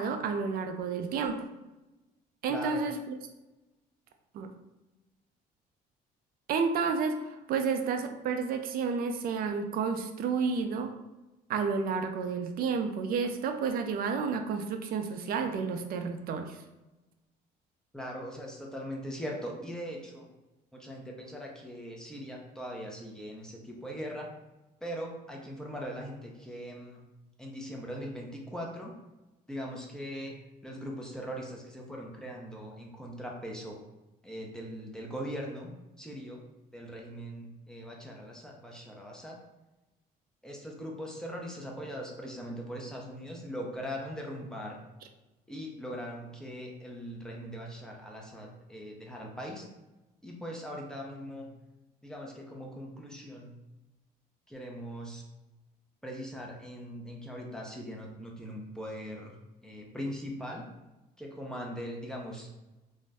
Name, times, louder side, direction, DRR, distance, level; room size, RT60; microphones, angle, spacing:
voice 1, 0.0-1.4 2.4-3.2 4.3-4.5 6.5-10.9 11.5-16.6, right 5 dB, 60° right, 5 dB, 0.4 m, -31 dB
voice 2, 2.5-2.9 17.9-20.3 20.7-24.3 24.8-27.1 27.4-28.9 29.5-30.3 30.6-33.8 34.2-36.4 36.7-39.4 40.4-44.8 45.5-49.6 50.2-51.5 52.0-53.6 54.5-55.2 56.0-59.4 59.6-60.7 61.2-62.5, equal, 5° left, -2 dB, 0.6 m, -40 dB
2.4 x 2.1 x 3.4 m, 1.0 s
cardioid pair, 110°, 17 cm